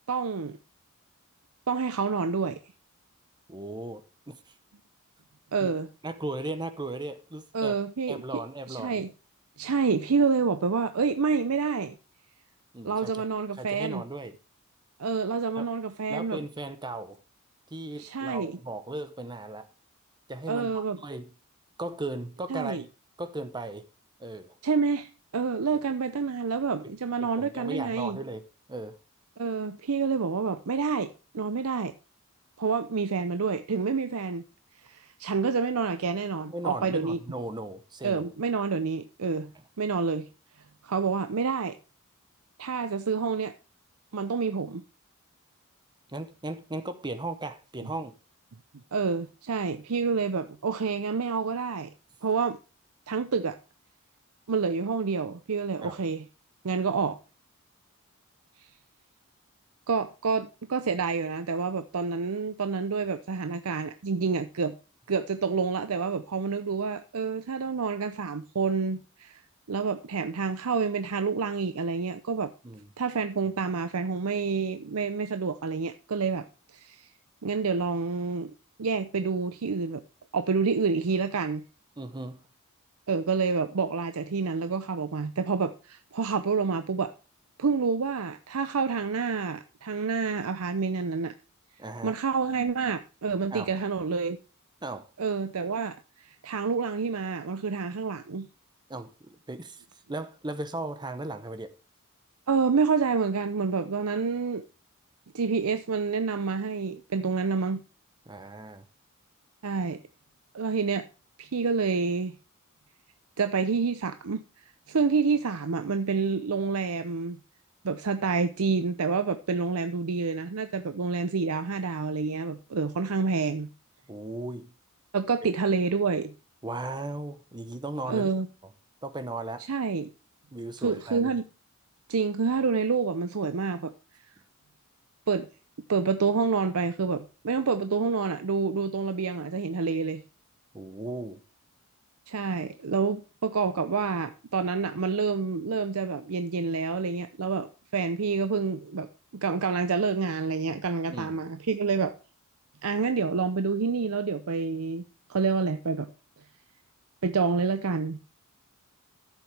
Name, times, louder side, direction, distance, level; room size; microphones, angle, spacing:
voice 1, 0.1-0.6 1.7-2.6 5.5-5.9 7.5-9.1 9.6-11.9 12.8-14.0 15.0-16.4 18.0-18.6 20.5-21.0 22.5-22.8 24.6-28.2 29.4-31.9 32.6-34.4 34.8-37.2 38.0-39.5 39.8-40.3 40.8-41.8 42.6-43.5 44.1-44.8 48.9-51.9 52.2-52.6 53.1-53.6 54.5-56.3 56.6-57.2 59.9-64.8 65.1-69.4 69.7-72.5 73.0-76.5 76.7-77.1 77.4-78.5 78.8-80.0 80.3-81.6 83.1-87.1 87.6-91.3 92.0-94.4 95.2-98.5 102.5-104.6 105.3-107.8 109.6-110.0 110.5-111.1 111.4-112.4 113.4-114.4 114.9-117.4 117.8-123.7 125.1-126.3 128.1-128.5 129.7-130.1 130.8-131.4 132.1-133.9 135.3-135.5 135.9-140.2 142.3-149.1 149.3-152.1 152.8-156.1 157.2-158.2, right 5 dB, 85° right, 0.7 m, -28 dB
voice 2, 3.5-4.5 5.6-5.7 6.0-7.7 8.1-9.1 12.7-13.2 13.6-14.3 15.6-15.7 16.1-17.2 17.7-19.7 20.3-21.3 21.8-22.8 23.2-23.9 24.2-24.6 26.8-26.9 27.2-28.4 28.7-29.0 36.5-38.3 46.1-48.1 55.8-56.0 72.6-72.9 82.0-82.4 91.8-92.1 93.5-93.7 94.8-95.1 98.9-99.8 100.1-101.7 108.3-108.8 124.1-124.7 126.6-128.3 129.0-129.7 130.5-131.3 140.7-141.4 151.1-151.4, right 2 dB, 20° right, 0.8 m, -37 dB
13.5 x 7.4 x 3.3 m
head